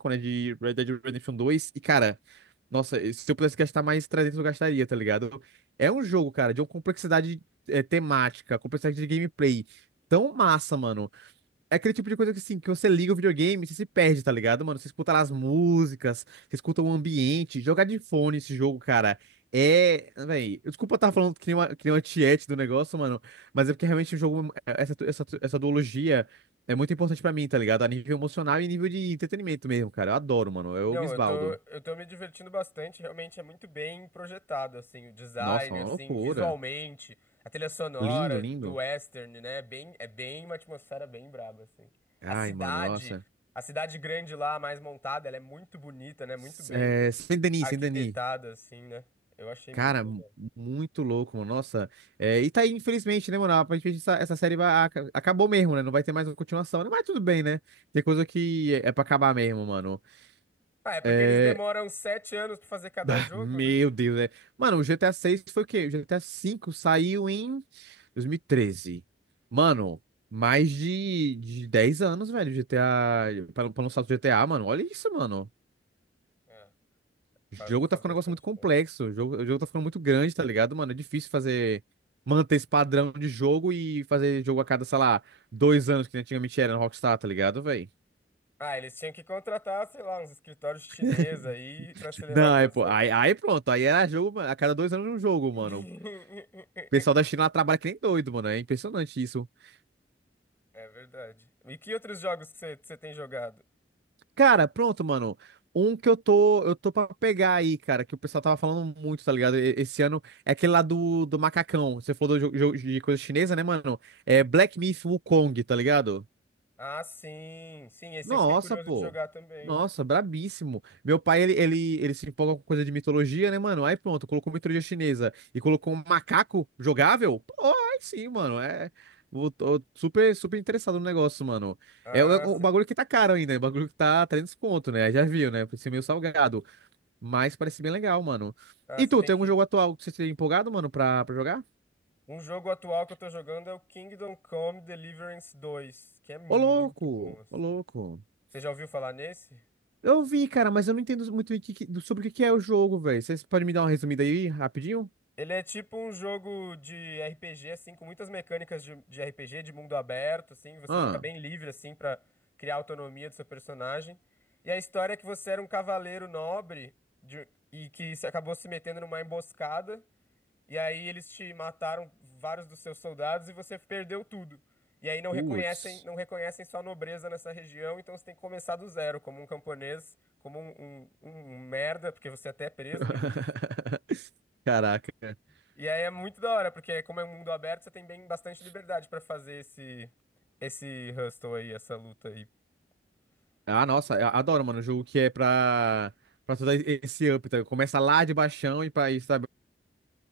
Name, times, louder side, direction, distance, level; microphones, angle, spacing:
voice 1, 0.0-2.2 2.7-5.4 5.8-7.4 7.7-9.6 10.1-11.1 11.7-19.2 19.5-26.3 26.7-31.5 35.4-36.5 38.0-38.7 42.2-43.2 46.7-48.1 49.7-51.9 52.2-57.6 57.9-60.0 61.0-61.5 63.0-64.3 64.6-69.0 69.5-70.0 70.3-75.5 77.5-81.8 82.3-85.2 85.5-87.9 91.0-91.3 92.3-95.8 96.9-99.5 104.4-105.3 105.7-114.0 114.3-116.2 118.2-119.1 119.7-120.8 121.0-128.9 129.3-131.7 132.1-136.6 137.2-138.5 139.0-141.6 146.5-148.2 150.0-151.6 151.9-155.1 160.9-161.2 175.3-175.6 182.9-184.2 184.7-185.3 193.7-196.1 196.5-199.5, right 5 dB, 65° right, 0.5 m, -25 dB
voice 2, 30.9-37.1 37.5-41.9 42.3-43.1 43.6-47.0 47.6-49.0 49.4-50.3 60.8-63.8 76.5-76.7 77.6-78.6 88.6-92.9 95.5-97.0 100.7-103.6 116.8-119.8 132.1-132.5 138.9-139.5 142.3-147.4 148.5-149.6 155.4-162.2 162.6-164.2 164.6-166.9 167.2-170.0 170.7-174.6 175.0-180.0 180.4-183.4 185.8-190.1 190.6-192.5, left 1 dB, 15° left, 5.5 m, -37 dB
head